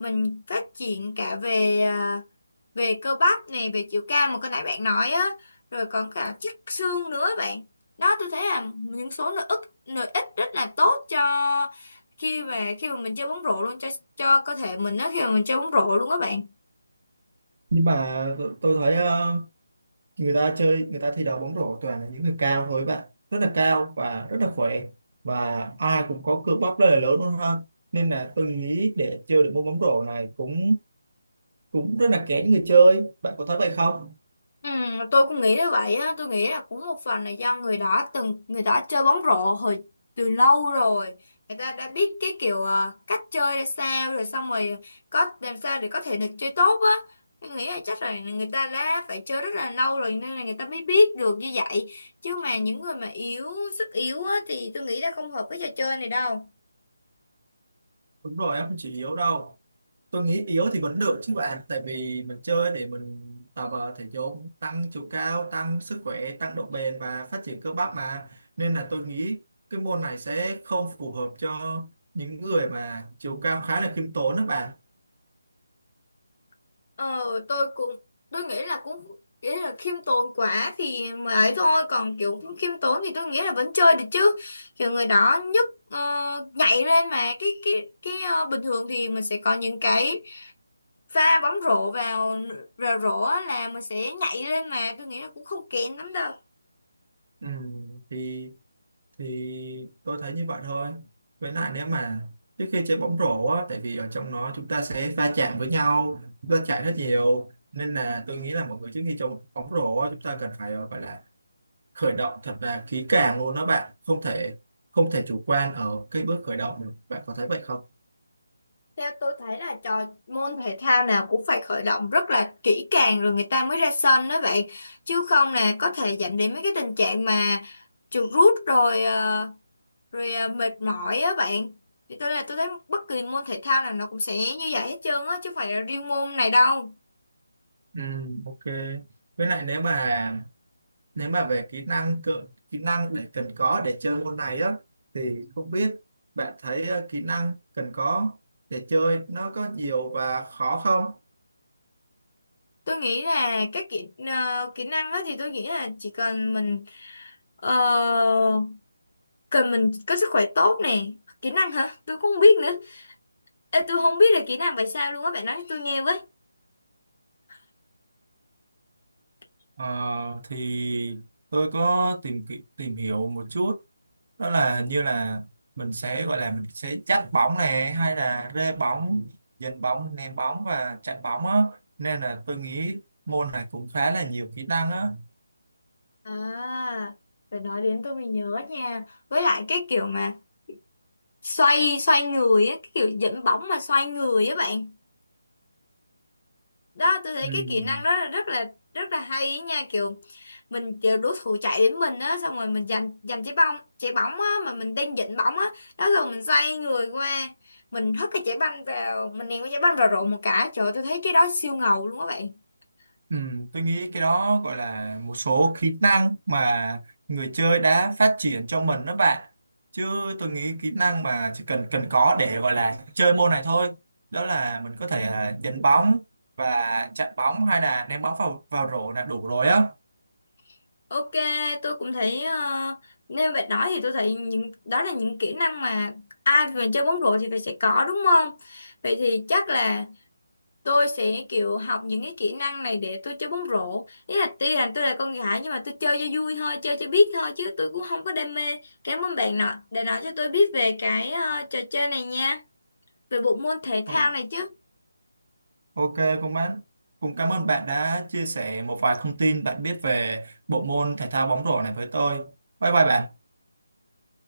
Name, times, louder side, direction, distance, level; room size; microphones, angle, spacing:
voice 1, 0.0-2.2 2.8-5.4 5.7-7.6 8.0-16.5 34.6-39.9 40.2-41.2 41.5-47.1 47.4-56.4 77.0-78.0 78.3-79.1 79.4-90.5 91.1-96.4 119.0-127.8 128.1-129.5 130.1-131.7 132.1-136.9 152.9-157.3 157.6-158.8 159.5-161.2 161.4-163.1 163.7-166.2 186.3-187.1 187.5-190.4 190.7-190.8 191.4-194.9 197.0-207.5 207.9-212.5 231.1-233.0 233.3-240.1 240.8-252.6 253.3-254.7, left 3 dB, 35° left, 0.6 m, -24 dB
voice 2, 17.7-19.5 20.2-24.9 25.2-27.7 27.9-30.8 31.7-34.2 58.2-59.5 60.1-68.3 68.6-69.4 69.7-74.7 97.4-98.5 99.2-101.1 101.4-102.3 102.6-107.5 107.7-111.2 112.0-114.5 114.9-117.8 137.9-139.0 139.4-140.4 141.2-144.8 145.1-146.0 146.4-148.3 148.7-151.2 169.8-171.2 171.5-173.8 174.4-175.5 175.8-179.3 179.6-183.0 183.3-185.2 197.4-198.0 213.3-217.0 217.3-219.5 219.9-224.0 224.3-226.2 226.6-229.9 254.1-254.2 256.0-256.8 257.2-262.5 262.8-263.3, right 3 dB, 40° right, 0.6 m, -25 dB
2.6 x 2.4 x 2.6 m
figure-of-eight pair, 175°, 0 cm